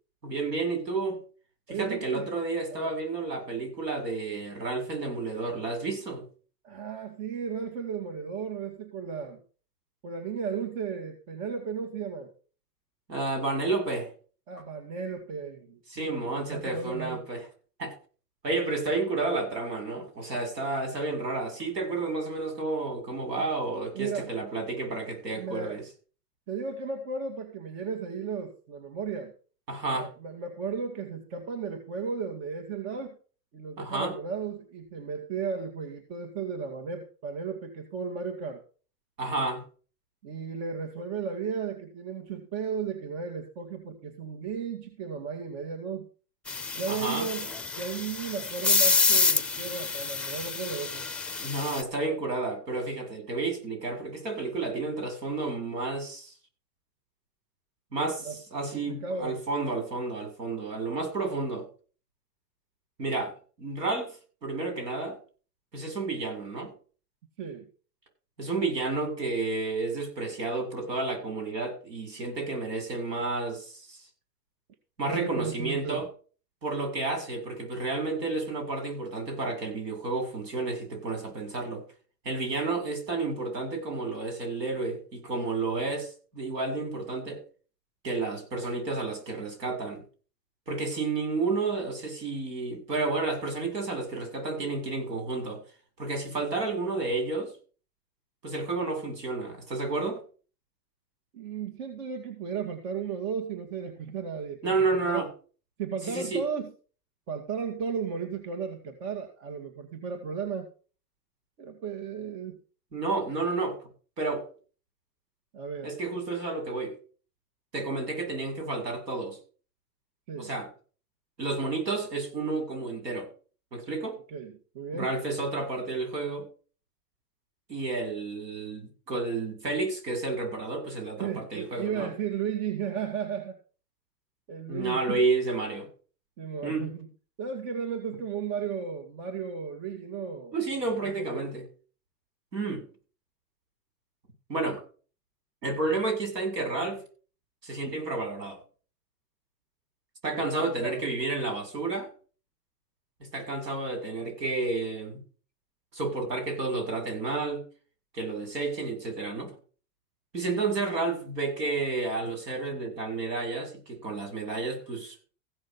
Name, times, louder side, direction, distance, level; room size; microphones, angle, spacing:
voice 1, 0.2-1.2 1.7-6.2 13.1-14.1 15.9-17.4 17.8-17.9 18.4-25.8 29.7-30.1 33.8-34.1 39.2-39.6 46.9-47.3 51.4-56.3 57.9-61.7 63.0-63.3 63.6-64.1 64.4-65.2 65.7-66.7 68.4-74.0 75.0-76.1 76.6-81.8 82.2-87.4 88.0-90.0 90.7-95.6 96.0-97.5 98.4-100.2 104.6-105.3 106.1-106.4 112.9-113.8 114.2-114.4 115.8-117.0 117.7-119.4 120.4-120.7 121.4-123.3 123.7-124.2 124.9-126.5 127.7-132.1 134.7-135.9 136.6-136.8 140.5-141.6 142.5-142.9 144.5-144.8 145.6-147.0 147.6-148.6 150.2-152.1 153.3-155.2 155.9-157.6 158.1-159.5 160.3-165.2, right 3 dB, 85° right, 7.5 m, -31 dB
voice 2, 1.7-2.3 2.7-2.9 6.6-9.4 10.0-12.3 14.5-17.3 23.9-24.4 25.3-25.8 26.5-29.3 29.9-33.2 33.5-38.6 40.2-46.1 46.7-47.5 47.8-51.1 58.2-58.4 58.9-59.4 67.4-67.7 75.1-76.0 101.3-105.3 105.8-106.7 107.3-110.7 111.6-112.6 115.5-115.9 120.3-120.5 124.3-125.1 131.2-133.6 134.5-135.2 136.4-137.1 137.4-140.6 141.0-141.5 150.3-151.1, right 6 dB, 50° right, 2.3 m, -35 dB
sound 1, 46.5-51.8, left 4 dB, ahead, 0.6 m, -27 dB
15.5 x 6.3 x 5.6 m
hypercardioid pair, 120°, 48 cm